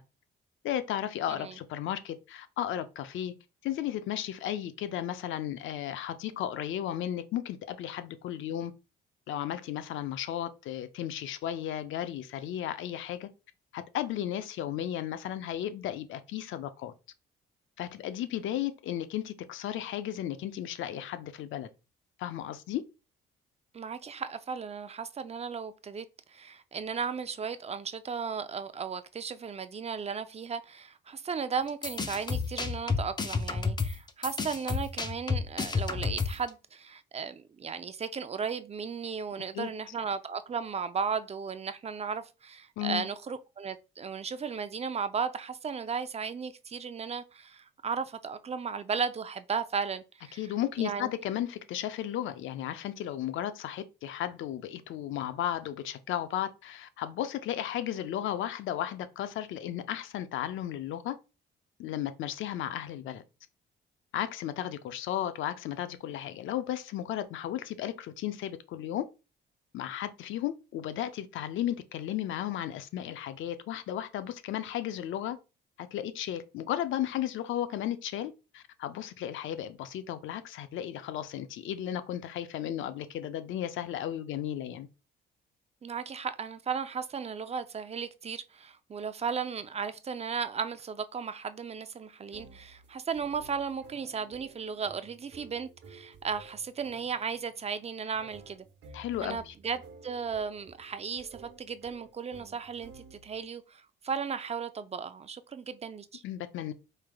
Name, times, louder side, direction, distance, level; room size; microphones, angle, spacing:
voice 1, 0.6-3.3 3.6-8.7 9.3-13.3 13.7-16.9 17.8-21.7 22.2-22.8 39.5-39.7 42.8-43.0 50.3-61.2 61.8-63.2 64.1-69.0 69.7-75.4 75.8-84.9 98.9-99.5 106.2-106.7, left 11 dB, 80° left, 0.5 m, -34 dB
voice 2, 23.7-50.4 50.8-51.1 85.8-98.6 99.2-106.2, right 6 dB, 30° right, 0.4 m, -35 dB
sound 1, 31.7-36.5, left 5 dB, 20° left, 0.5 m, -31 dB
Winnies Interlude, 92.3-103.5, right 4 dB, 65° right, 0.8 m, -53 dB
4.6 x 3.3 x 2.2 m
cardioid pair, 90°, 20 cm